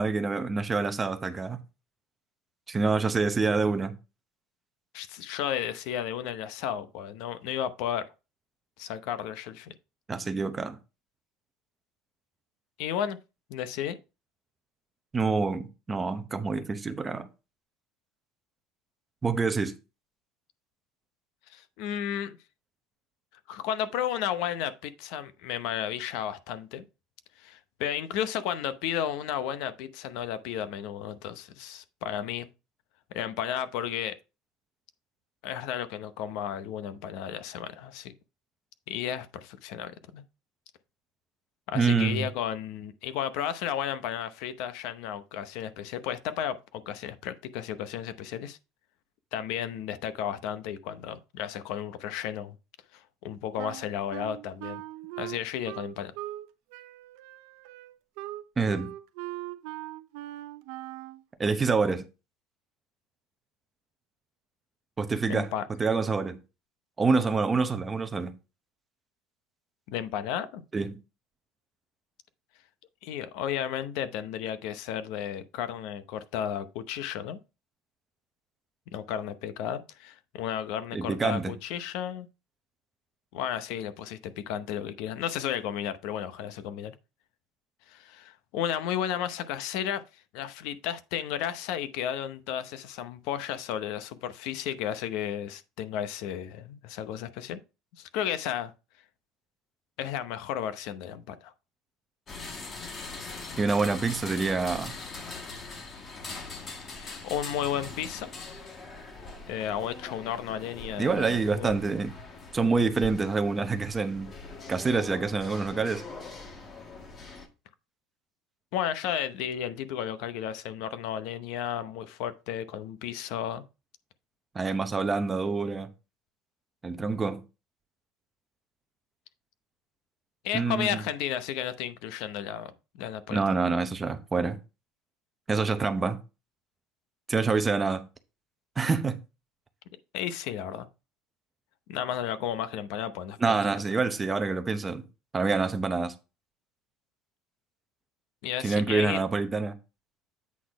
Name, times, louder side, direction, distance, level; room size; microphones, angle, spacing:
voice 1, 0.0-1.6 2.7-4.0 10.1-10.8 15.1-17.3 19.2-19.7 41.7-42.2 58.6-58.9 61.4-62.1 65.0-65.5 65.8-66.4 67.0-68.3 70.7-71.0 80.9-81.5 103.6-104.9 111.0-112.1 112.5-114.3 114.7-116.0 124.5-125.9 126.8-127.4 130.5-131.0 133.3-134.6 135.5-136.2 137.3-138.0 138.8-139.2 143.4-145.1 145.3-146.1 148.6-149.8, right 4 dB, 15° right, 0.7 m, -27 dB
voice 2, 4.9-8.1 8.8-9.7 12.8-13.2 13.5-14.0 21.5-22.4 23.5-26.8 27.4-32.5 33.1-34.1 35.4-38.1 38.9-40.2 41.7-48.6 49.3-52.6 52.9-54.8 55.2-56.1 65.3-65.7 69.9-70.6 73.0-77.4 78.9-82.3 83.3-86.9 87.9-90.0 90.3-97.6 98.0-98.7 100.0-101.5 106.9-108.3 109.5-111.8 118.7-123.6 130.4-133.4 140.1-140.9 141.9-143.4 148.4-149.2, left 10 dB, 70° left, 0.7 m, -33 dB
Wind instrument woodwind instrument, 53.6-56.5 56.7-61.2, right 16 dB, 80° right, 0.5 m, -40 dB
sound 1, 102.3-117.5, left 3 dB, 25° left, 1.3 m, -42 dB
8.4 x 4.0 x 4.7 m
cardioid pair, 160°, 0 cm